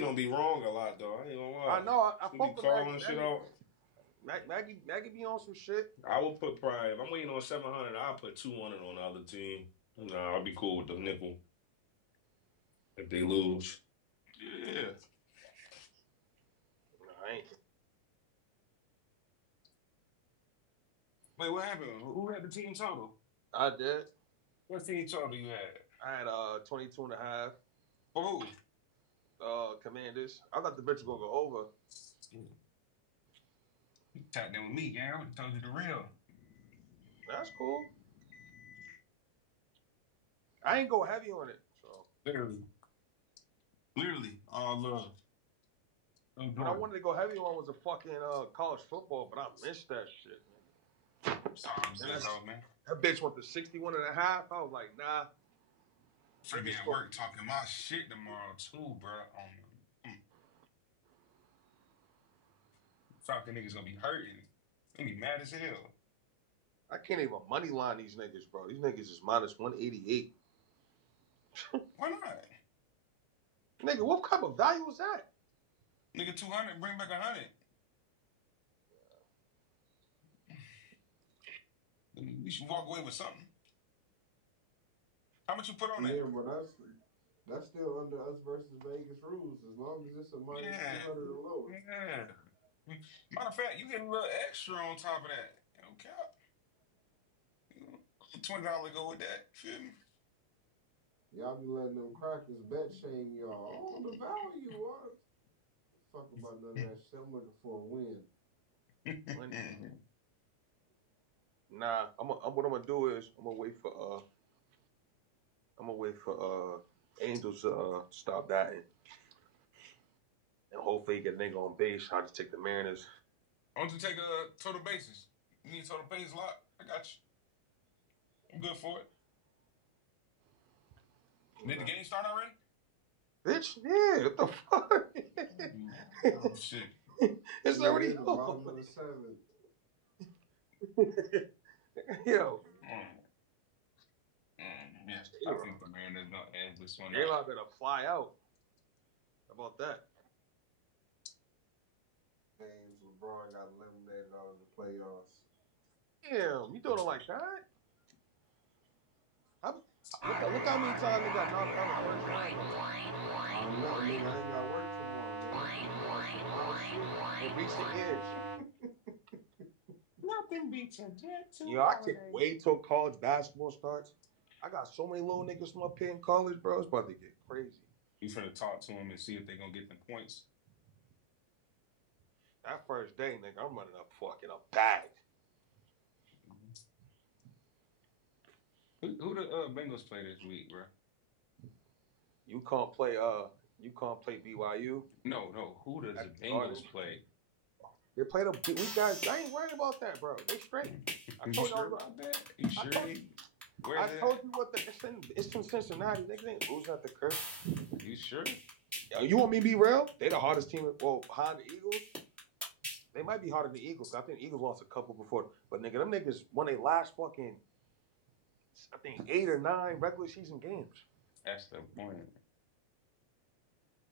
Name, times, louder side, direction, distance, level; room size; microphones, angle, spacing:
voice 1, 0.0-1.8 2.4-3.5 6.0-9.6 10.0-11.3 13.0-13.8 15.4-15.9, left 8 dB, 90° left, 2.2 m, -36 dB
voice 2, 1.7-3.3 4.2-5.8 15.6-15.7 17.0-17.4 23.5-24.0 26.0-27.5 29.4-31.7 37.3-37.9 40.6-41.6 41.8-42.0 46.6-50.4 51.2-52.3 52.9-55.3 56.6-56.9 66.9-70.2 71.5-71.8 73.8-75.2 81.4-81.6 109.4-109.5 111.7-114.2 115.8-116.8 117.2-118.8 119.1-119.2 119.8-119.9 120.7-123.2 131.6-131.9 133.4-135.0 135.4-136.5 137.2-138.4 141.0-141.1 141.3-141.4 142.1-142.6 145.4-145.7 147.1-148.3 149.5-150.0 156.2-157.6 159.6-159.8 160.2-162.7 167.4-168.2 171.7-171.9 172.3-174.0 174.6-177.1 177.5-177.7 182.6-185.1 192.5-193.5 193.8-195.0 196.5-196.8 198.3-200.9 201.6-202.0 202.9-203.1 204.0-207.4 207.6-208.0 209.1-212.0 213.1-215.4 215.7-217.6 218.8-220.8, right 11 dB, 80° right, 1.7 m, -35 dB
voice 3, 14.3-15.0 21.4-23.1 24.7-26.0 28.2-28.6 31.0-31.1 31.9-32.5 34.1-37.9 38.2-39.0 42.3-42.7 44.0-45.1 46.4-46.9 49.6-49.7 51.6-52.7 56.4-59.7 60.0-60.2 63.3-64.4 64.9-65.9 72.0-72.6 76.1-77.5 80.5-81.0 82.1-83.5 85.5-86.2 90.5-91.4 91.7-92.4 92.9-95.5 95.8-96.3 97.8-100.0 102.9-103.0 103.7-104.2 106.8-106.9 109.1-110.0 123.8-125.3 125.6-127.2 128.5-129.0 131.6-132.5 135.5-136.9 142.8-143.2 144.6-147.3 160.1-160.2 170.2-172.4 174.5-174.6 178.2-180.4 186.5-186.7 189.0-190.9 195.2-197.2 200.8-201.1 201.5-203.3 203.8-204.4 208.0-208.6 214.0-214.1 221.4-222.3, left 9 dB, 75° left, 1.9 m, -41 dB
voice 4, 86.0-86.9 87.5-91.7 101.3-105.1 106.1-108.2 137.7-139.4 152.6-155.4 163.4-167.1 168.1-168.9, right 3 dB, 55° right, 2.3 m, -42 dB
sound 1, 160.2-168.6, right 2 dB, 40° right, 0.5 m, -38 dB
sound 2, 198.5-213.0, equal, ahead, 0.8 m, -40 dB
5.1 x 2.4 x 4.1 m
omnidirectional pair, 3.4 m